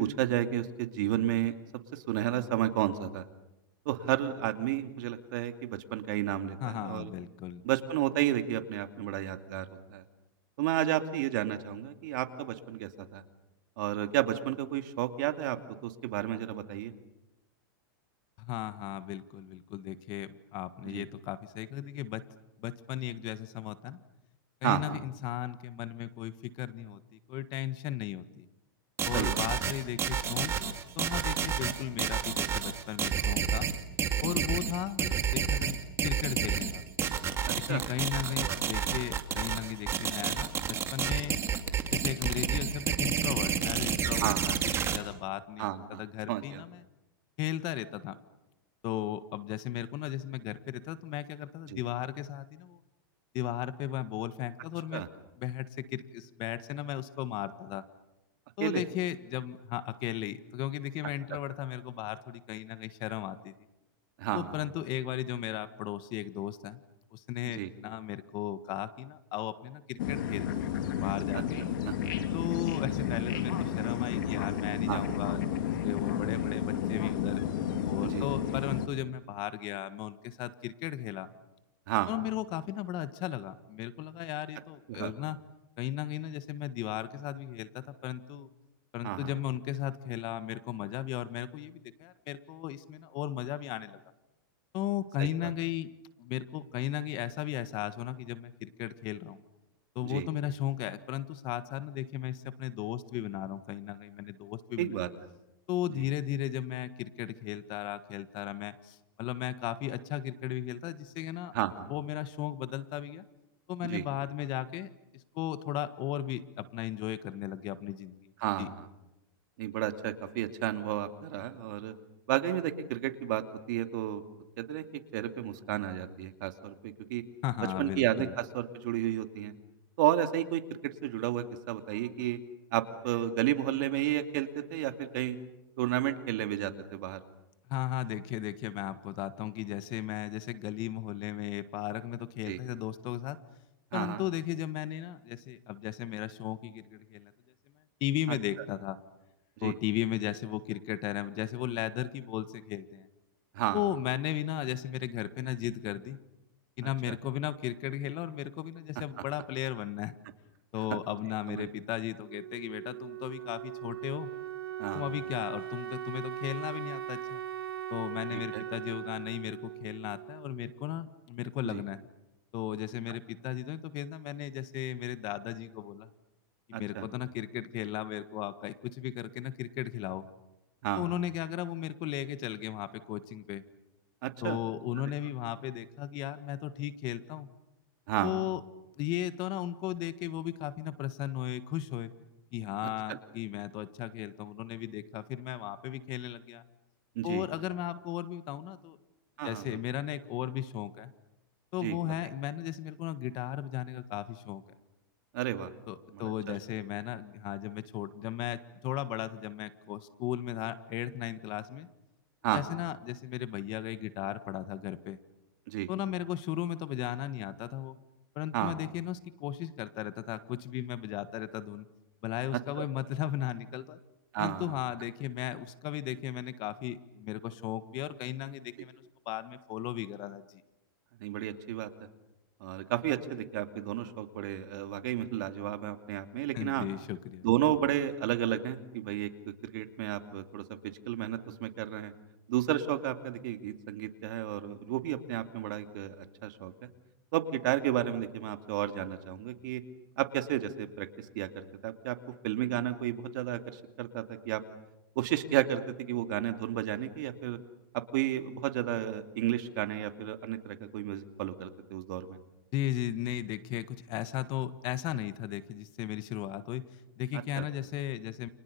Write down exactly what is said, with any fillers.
पूछा जाए कि उसके जीवन में सबसे सुनहरा समय कौन-सा था? तो हर आदमी मुझे लगता है कि बचपन का ही नाम हाँ, लेता है हाँ, और बिल्कुल। बचपन होता ही देखिए अपने आप में बड़ा यादगार होता है। तो मैं आज आपसे ये जानना चाहूँगा कि आपका बचपन कैसा था? और क्या बचपन का कोई शौक याद है आपको? तो उसके बारे में ज़रा बताइए। हाँ, हाँ, बिल्कुल, बिल्कुल। देखिए, आपने ये जी। तो काफ़ी सही कहा। देखिए, बच बचपन ही एक जो ऐसा समय होता है ना, कहीं हाँ, न कहीं हाँ। इंसान के मन में कोई फ़िक्र नहीं होती, कोई टेंशन नहीं होती। और सही बात बात। रही देखिए शौक की, तो हाँ, देखिए बिल्कुल मेरा भी देखिए बचपन में एक शौक था और वो था देखिए ना क्रिकेट खेलने का। अच्छा। देखिए कहीं न कहीं देखिए कहीं न कहीं देखिए मैं ना बचपन में जैसे एक अंग्रेजी में शब्द है इंट्रोवर्ट, मैं हाँ, इंट्रोवर्ट था, हाँ। किसी से ज़्यादा बात नहीं हाँ, करता हाँ। था। घर समझ पे ही गया। ना मैं खेलता रहता था। तो अब जैसे मेरे को ना जैसे मैं घर पे रहता था तो मैं क्या करता था जी। दीवार के साथ ही ना वो दीवार पे मैं बॉल फेंकता था और मैं अच्छा, बैट से क्रिक इस बैट से ना मैं उसको मारता था। तो अकेले? देखिए जब हाँ, अकेले ही तो क्योंकि देखिए मैं अच्छा। इंट्रोवर्ट था, मेरे को बाहर थोड़ी कहीं न कहीं शर्म आती थी। हाँ, तो हाँ। परंतु एक बारी जो मेरा पड़ोसी एक दोस्त है, उसने जी। ना मेरे को कहा कि ना आओ अपने ना क्रिकेट खेलते हैं बाहर जाके। अच्छा। तो ऐसे पहले तो मेरे को शर्म आई कि यार मैं नहीं हाँ, जाऊँगा, दूसरे वो बड़े-बड़े बच्चे भी उधर और जी। तो परंतु जब मैं बाहर गया, मैं उनके साथ क्रिकेट खेला, हाँ, तो ना हाँ। मेरे को काफ़ी ना बड़ा अच्छा लगा। मेरे को लगा यार ये तो अच्छा। अ, ना कहीं न कहीं ना जैसे मैं दीवार के साथ भी खेलता था परंतु हाँ, परंतु हाँ। जब मैं उनके साथ खेला, मेरे को मज़ा भी आया और मेरे को ये भी देखा यार मेरे को इसमें ना और मज़ा भी आने लगा। तो सही कहीं न बात है। कहीं मेरे को कहीं न कहीं ऐसा भी एहसास हुआ ना कि जब मैं क्रिकेट खेल रहा हूँ, तो वो जी, तो मेरा शौक है, परंतु साथ-साथ ना देखिए मैं इससे अपने दोस्त भी बना रहा हूँ, कहीं न कहीं मैंने दोस्त भी ठीक बनाए। बात है। तो जी। धीरे-धीरे जब मैं क्रिकेट खेलता रहा, खेलता रहा, मैं मतलब मैं काफ़ी अच्छा क्रिकेट भी खेलता जिससे कि ना हाँ, हाँ। वो मेरा शौक बदलता भी गया। तो मैंने जी। बाद में जाके इसको थोड़ा और भी अपना एन्जॉय करने लग गया अपनी ज़िंदगी में। हाँ, जी। हाँ। नहीं, बड़ा अच्छा काफ़ी अच्छा अनुभव आपका रहा और वाक़ई में देखिए क्रिकेट की बात होती है तो कहते हैं कि एक चेहरे पे मुस्कान आ जाती है ख़ास तौर पे क्योंकि हाँ, हाँ, बचपन की यादें बिल्कुल। ख़ास तौर पे जुड़ी हुई होती हैं। तो और ऐसा ही कोई क्रिकेट से जुड़ा हुआ किस्सा बताइए कि आप गली-मोहल्ले में ही खेलते थे या फिर कहीं टूर्नामेंट खेलने भी जाते थे बाहर? हाँ, हाँ, देखिए, देखिए मैं आपको बताता हूँ कि जैसे मैं जैसे गली-मोहल्ले में, पार्क में तो जी। खेलता ही था दोस्तों के साथ। हाँ, हाँ। परंतु देखिए जब मैंने ना जैसे अब जैसे मेरा शौक ही क्रिकेट खेलना है, तो जैसे मैं टीवी में अच्छा। देखता था। तो जी। टीवी में जैसे वो क्रिकेटर हैं, जैसे वो लेदर की बॉल से खेलते हैं। हाँ, तो हाँ। मैंने भी ना जैसे मेरे घर पे ना ज़िद कर दी कि ना अच्छा। मेरे को भी ना क्रिकेट खेलना है और मेरे को भी ना जैसे बड़ा प्लेयर बनना है। तो अब जी, ना मेरे समझ गया। पिताजी तो कहते हैं कि बेटा तुम तो अभी काफ़ी छोटे हो, तुम हाँ, अभी क्या और तुम तो तुम्हें तो खेलना भी नहीं आता अच्छा। तो मैंने ठीक मेरे है। पिताजी को कहा नहीं मेरे को खेलना आता है और मेरे को ना मेरे को जी। लगना है। तो जैसे मेरे पिताजी तो तो फिर ना मैंने जैसे मेरे दादाजी को बोला कि मेरे अच्छा। को तो ना क्रिकेट खेलना, मेरे को आप कहीं कुछ भी करके ना क्रिकेट खिलाओ। तो हाँ, हाँ। उन्होंने क्या करा वो मेरे को लेके चल गए वहाँ पे कोचिंग पे। तो अच्छा, अरे उन्होंने भी वाह! वहाँ पे देखा कि यार मैं तो ठीक खेलता हूँ। हाँ, हाँ। तो ये तो ना उनको देख के वो भी काफ़ी ना प्रसन्न हुए, खुश हुए कि अच्छा। हाँ, कि मैं तो अच्छा खेलता हूँ। उन्होंने भी देखा फिर मैं वहाँ पे भी खेलने लग गया। जी। और अगर मैं आपको और भी बताऊँ ना तो हाँ, हाँ, जैसे मेरा बिल्कुल। ना एक और भी शौक है। तो जी, वो है बताइए। मैं ना जैसे मेरे को ना गिटार बजाने का काफ़ी शौक है। अरे वाह! तो बड़ा तो अच्छा शौक जैसे है। मैं ना हाँ, जब मैं छोट जब मैं थोड़ा बड़ा था, जब मैं को स्कूल में था आठवीं-नौवीं क्लास में, तो हाँ, ऐसे हाँ। ना जैसे मेरे भैया का एक गिटार पड़ा था घर पे। जी। तो ना मेरे को शुरू में तो बजाना नहीं आता था वो, परंतु हाँ, मैं हाँ। देखिए ना उसकी कोशिश करता रहता था, कुछ भी मैं बजाता रहता धुन, भलाए उसका अच्छा। कोई मतलब ना निकल पाए। परंतु हाँ, हाँ, देखिए मैं उसका भी देखिए मैंने काफ़ी मेरे को शौक भी है और कहीं न कहीं जी। देखिए मैंने उसको बाद में फ़ॉलो भी करा था। जी। नहीं, बड़ी अच्छी बात है और काफ़ी अच्छे देखिए आपके दोनों शौक बड़े अ, वाक़ई में लाजवाब हैं अपने आप में। लेकिन हाँ, जी, शुक्रिया। दोनों बड़े अलग-अलग हैं कि भई एक क्रिकेट में आप थोड़ा-सा फ़िज़िकल मेहनत उसमें कर रहे हैं। दूसरा शौक आपका देखिए गीत-संगीत का है और वो भी अपने आप में बड़ा एक अच्छा शौक है। तो अब गिटार के बारे में देखिए मैं आपसे और जानना चाहूँगा कि आप कैसे जैसे प्रैक्टिस किया करते थे? आप क्या आपको फ़िल्मी गाना कोई बहुत ज़्यादा आकर्षित करता था कि आप कोशिश किया करते थे कि वो गाने धुन बजाने की या फिर आप कोई बहुत ज़्यादा इंग्लिश गाने या फिर अन्य तरह का कोई म्यूज़िक फ़ॉलो करते थे उस दौर में? जी, जी। नहीं देखिए कुछ ऐसा तो ऐसा नहीं था देखिए जिससे मेरी शुरुआत हुई। देखिए क्या है अच्छा, ना जैसे जैसे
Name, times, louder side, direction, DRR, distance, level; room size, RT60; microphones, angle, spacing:
voice 1, 0.0-1.5 1.9-3.2 3.8-7.1 7.6-10.0 10.6-13.2 13.8-15.6 15.8-16.9 20.8-21.1 24.6-25.0 29.1-29.4 34.3-34.5 37.5-37.8 38.4-38.6 44.2-44.6 45.6-46.0 46.3-46.6 51.7-51.8 54.9-55.1 58.6-58.8 64.2-64.7 67.5-67.7 74.9-75.2 78.0-78.3 81.9-82.1 84.9-85.1 89.0-89.3 95.2-95.5 100.0-100.3 104.8-105.1 105.9-106.0 111.5-111.9 113.8-114.1 118.4-118.9 119.6-121.9 122.3-123.4 123.7-124.2 124.6-124.8 125.1-127.2 127.8-129.5 130.0-132.4 132.7-135.4 135.8-137.2 142.5-142.6 143.9-144.2 149.6-149.7 153.5-153.8 160.9-161.0 161.5-161.7 164.8-165.1 168.3-168.6 171.6-171.8 176.7-177.1 180.8-181.2 184.2-184.6 188.1-188.4 193.1-193.2 197.1-197.4 199.4-199.8 201.8-202.1 205.3-205.7 206.1-206.5 212.4-212.6 215.7-215.9 218.5-218.8 222.8-222.9 224.3-224.8 231.2-231.9 232.6-236.9 237.4-239.3 239.7-242.1 242.5-246.7 247.3-249.8 250.2-252.2 252.4-254.6 255.1-257.6 258.1-262.4 267.6-267.7, right 13 dB, 60° right, 7 dB, 2.7 m, -32 dB
voice 2, 6.6-7.6 18.4-22.2 22.6-24.0 24.6-28.5 29.1-33.7 34.2-36.8 37.5-41.4 41.9-45.6 46.0-46.8 47.4-48.2 48.8-52.8 53.3-55.0 55.4-57.8 58.6-63.5 64.3-66.8 67.1-70.7 71.0-71.6 72.3-77.4 77.8-81.3 82.1-85.4 85.8-88.5 88.9-94.0 94.7-95.9 96.2-99.4 99.9-105.0 105.7-111.5 111.9-113.2 113.7-118.3 118.6-118.7 127.4-128.3 137.7-143.4 143.9-147.3 148.0-149.0 149.6-153.1 153.7-156.2 156.8-160.1 160.7-164.3 164.9-167.4 167.9-172.0 172.5-176.1 176.7-180.2 180.9-183.6 184.4-187.5 188.2-188.6 189.0-192.1 192.5-196.6 197.2-199.0 199.4-201.1 201.7-204.6 205.9-211.9 212.5-215.2 215.9-218.0 218.3-221.8 222.2-224.0 224.4-228.9 229.2-230.6 236.5-237.5 262.7-266.8 267.2-268.5, left 13 dB, 40° left, 13 dB, 1.5 m, -36 dB
sound 1, 29.0-45.0, right 8 dB, 20° right, 2.4 m, -30 dB
sound 2, 70.0-78.9, left 9 dB, 65° left, 2.8 m, -31 dB
Wind instrument woodwind instrument, 162.3-170.9, right 11 dB, 90° right, 1.9 m, -40 dB
30.0 x 29.0 x 6.9 m, 0.95 s
hypercardioid pair, 135°, 12 cm